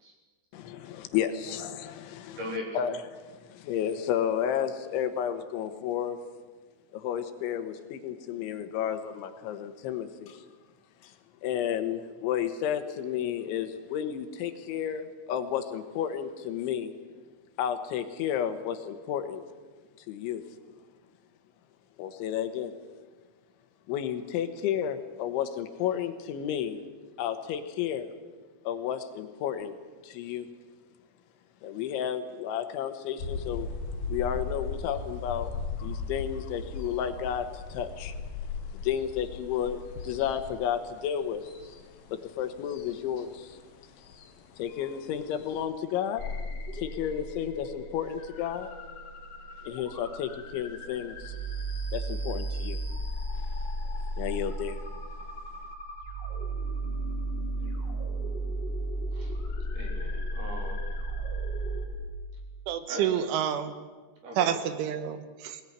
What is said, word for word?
Yes. Go ahead. Uh, yeah, so as everybody was going forth, the Holy Spirit was speaking to me in regards of my cousin Timothy. And what he said to me is, when you take care of what's important to me, I'll take care of what's important to you. I'll say that again. When you take care of what's important to me, I'll take care of what's important to you. And we have a lot of conversations, so we already know we're talking about these things that you would like God to touch, the things that you would desire for God to deal with. But the first move is yours. Take care of the things that belong to God, take care of the things that's important to God, and He'll start taking care of the things that's important to you. Now yield there. So to um, Pastor Darrell,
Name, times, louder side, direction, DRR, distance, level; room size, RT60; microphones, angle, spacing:
voice 1, 0.5-2.4 2.7-6.2 6.9-10.5 11.0-11.1 11.4-16.9 17.6-19.5 20.1-20.4 22.0-22.7 23.9-26.8 27.2-28.1 28.7-29.8 30.0-30.5 31.6-33.7 34.1-35.5 35.8-38.2 38.7-41.4 42.1-43.6 44.6-46.2 46.7-48.7 49.6-51.4 51.9-52.8 54.2-54.8, left 9 dB, 80° left, 9 dB, 3.5 m, -32 dB
voice 2, 2.4-2.7 57.6-57.7 59.1-59.4 59.7-60.8 62.9-63.1 64.2-64.6, left 1 dB, 45° right, 1 dB, 5.4 m, -39 dB
sound 1, 33.2-45.7, left 4 dB, 60° left, 3.2 m, -38 dB
sound 2, 46.2-61.9, right 1 dB, 25° left, 3.5 m, -34 dB
voice 3, 62.7-63.7 64.4-65.6, right 9 dB, 85° right, 10 dB, 3.6 m, -29 dB
22.0 x 18.0 x 9.8 m, 1.4 s
omnidirectional pair, 5.6 m